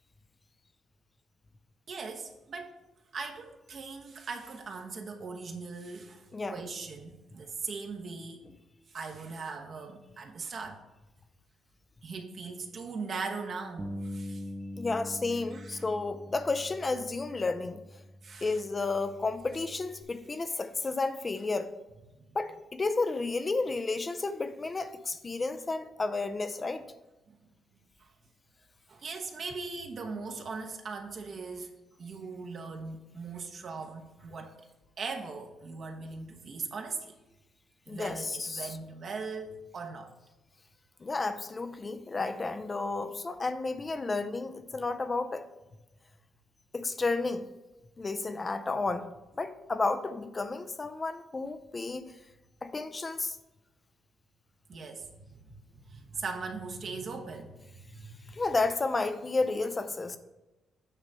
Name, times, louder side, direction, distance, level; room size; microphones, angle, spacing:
voice 1, 1.9-8.4 8.9-10.8 12.0-14.5 15.5-15.8 18.2-18.6 22.2-22.4 27.3-27.4 28.0-28.1 28.9-34.6 35.0-37.2 37.9-40.1 54.7-55.5 55.9-58.4, right 4 dB, 50° right, 1.1 m, -40 dB
Bass guitar, 13.8-20.0, left 1 dB, 20° right, 0.5 m, -43 dB
voice 2, 14.8-17.8 18.4-21.7 22.3-26.8 37.9-38.8 41.0-45.5 46.7-47.5 48.0-52.0 52.6-53.4 58.3-60.2, left 3 dB, 30° left, 0.6 m, -32 dB
9.0 x 3.2 x 6.1 m
cardioid pair, 90°, 0 cm